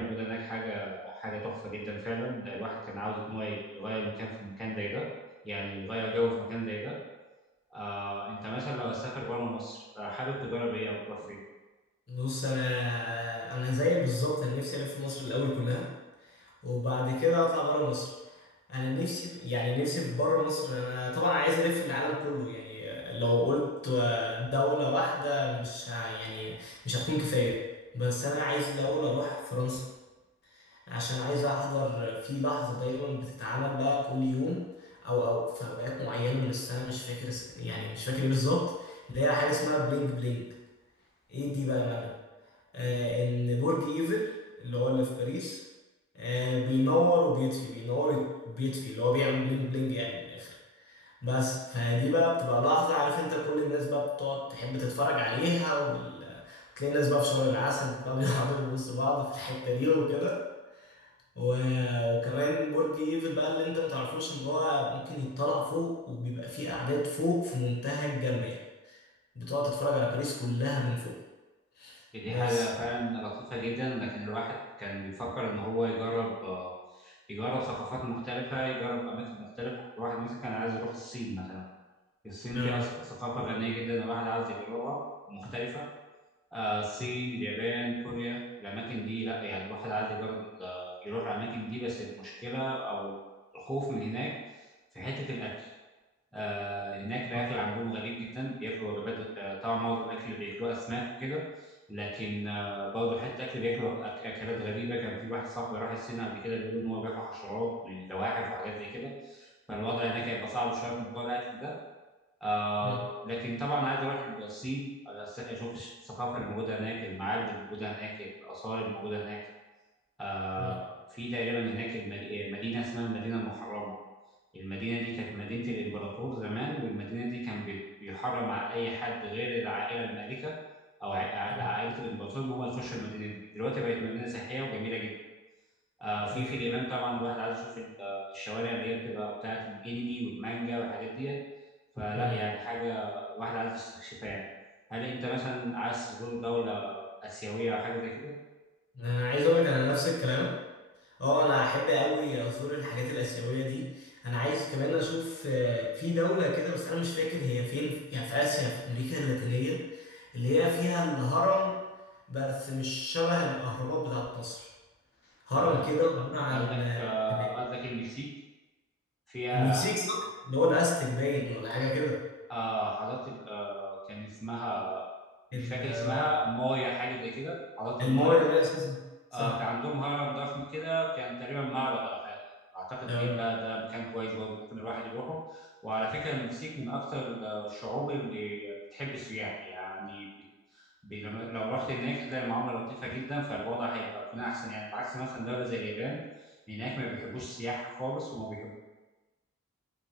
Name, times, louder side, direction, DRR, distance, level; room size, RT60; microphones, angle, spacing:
voice 1, 0.0-5.1 5.4-7.0 7.7-11.4 72.1-81.6 82.2-82.9 83.2-85.0 85.3-85.8 86.5-93.2 93.5-94.3 94.9-95.7 96.3-101.4 101.9-111.7 112.4-119.4 120.2-123.9 124.5-130.5 131.0-135.1 136.0-141.4 142.0-144.4 144.9-148.3 165.5-165.8 166.5-168.3 169.3-169.8 172.5-175.0 175.5-178.4 179.3-182.4 182.7-190.3 191.0-196.2 196.7-198.7, right 1 dB, ahead, -7 dB, 0.5 m, -35 dB
voice 2, 12.1-15.9 16.4-18.1 18.7-27.6 27.9-29.9 30.7-40.4 41.3-42.1 42.7-44.3 44.6-45.6 46.1-50.5 50.9-60.4 61.4-68.6 68.9-69.0 69.4-71.2 71.8-72.0 72.3-72.6 82.5-82.9 87.0-87.1 97.3-97.4 112.8-113.0 120.6-120.7 131.6-131.7 136.3-136.6 142.1-142.4 149.0-150.5 151.2-161.7 162.3-164.7 165.5-167.5 169.5-170.1 170.4-172.2 175.5-176.3 178.0-179.0 179.4-179.5 183.1-183.4, left 2 dB, 50° left, -2 dB, 0.6 m, -30 dB
3.1 x 2.6 x 2.7 m, 1.1 s
head